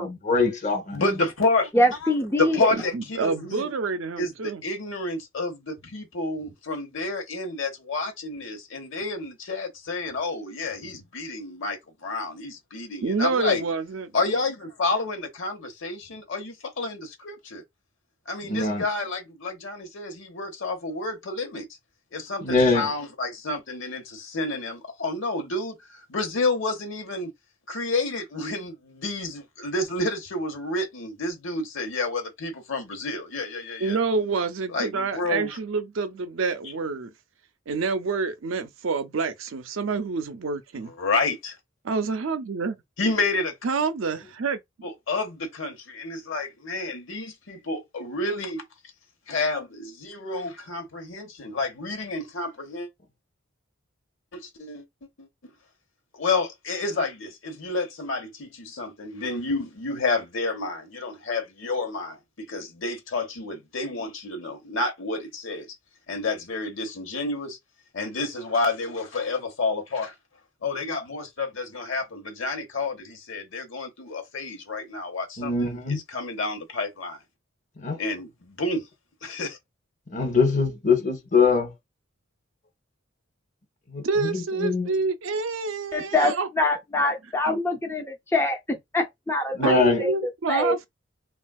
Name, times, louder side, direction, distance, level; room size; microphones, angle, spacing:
voice 1, 0.0-1.2 18.4-18.9 22.4-22.9 75.4-76.0 77.8-78.0 80.1-81.7 83.9-84.9 89.5-90.0, left 4 dB, 35° left, 0.8 m, -23 dB
voice 2, 0.9-1.7 2.0-2.1 2.4-3.7 4.2-4.3 4.6-13.6 14.1-17.6 18.3-21.6 22.1-27.3 27.7-34.0 34.7-35.6 40.8-41.6 43.0-43.5 44.8-48.6 49.3-52.9 54.3-55.3 56.1-65.7 66.1-67.6 67.9-70.1 70.6-75.7 76.1-77.2 78.0-78.9 79.2-79.6, left 3 dB, 70° left, 0.9 m, -29 dB
voice 3, 1.7-2.7 85.9-89.7 90.0-90.1 90.5-90.8, left 1 dB, 10° left, 0.5 m, -24 dB
voice 4, 2.9-4.6 13.0-14.1 33.8-37.1 37.7-40.9 41.8-42.8 43.6-44.6 84.0-86.5 89.6-90.9, right 4 dB, 75° right, 0.5 m, -27 dB
3.3 x 2.4 x 2.3 m
head